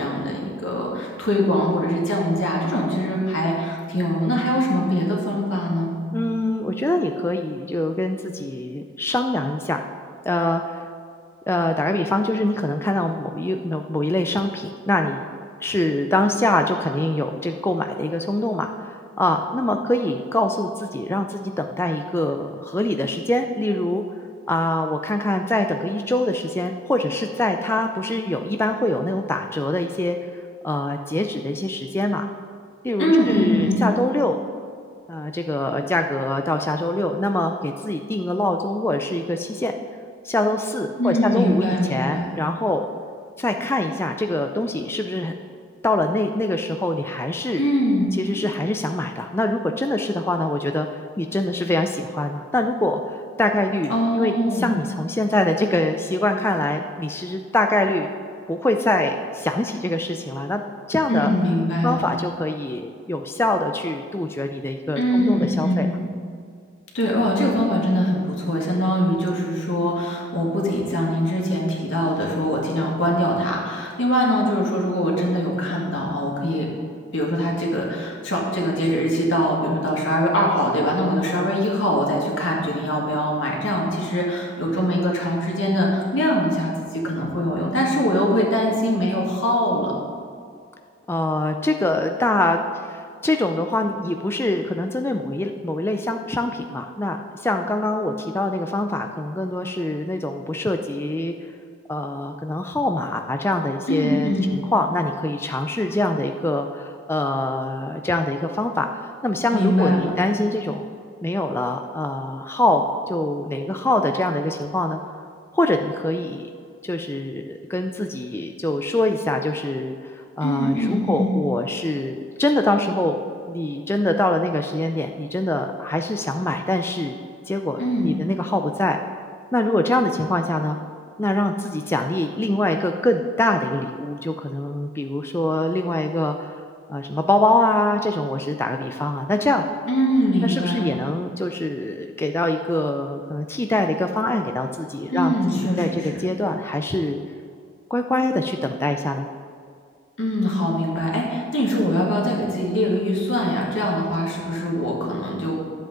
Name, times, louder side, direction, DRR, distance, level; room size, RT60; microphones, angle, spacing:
voice 1, 0.0-5.9 33.0-33.9 41.0-42.3 47.6-48.1 53.9-54.8 61.1-62.1 65.0-66.1 66.9-76.7 77.1-89.9 103.9-104.5 109.5-110.1 120.4-121.4 127.8-128.2 139.9-141.0 145.1-146.2 150.2-155.6, equal, 90° left, -2 dB, 2.0 m, -22 dB
voice 2, 6.1-9.8 10.3-10.9 11.5-15.2 15.6-24.0 24.5-30.2 30.6-32.3 32.8-34.4 35.1-39.7 40.2-42.8 43.4-45.3 45.8-47.6 48.1-58.1 58.5-60.6 60.9-61.3 61.8-65.9 91.1-101.3 101.9-110.8 111.2-115.0 115.5-116.5 116.8-123.2 123.5-127.2 127.5-129.0 129.5-130.8 131.2-136.5 136.9-139.6 140.4-147.2 147.9-149.3, left 1 dB, 15° left, 5 dB, 0.4 m, -24 dB
11.5 x 7.5 x 3.8 m, 2.2 s
head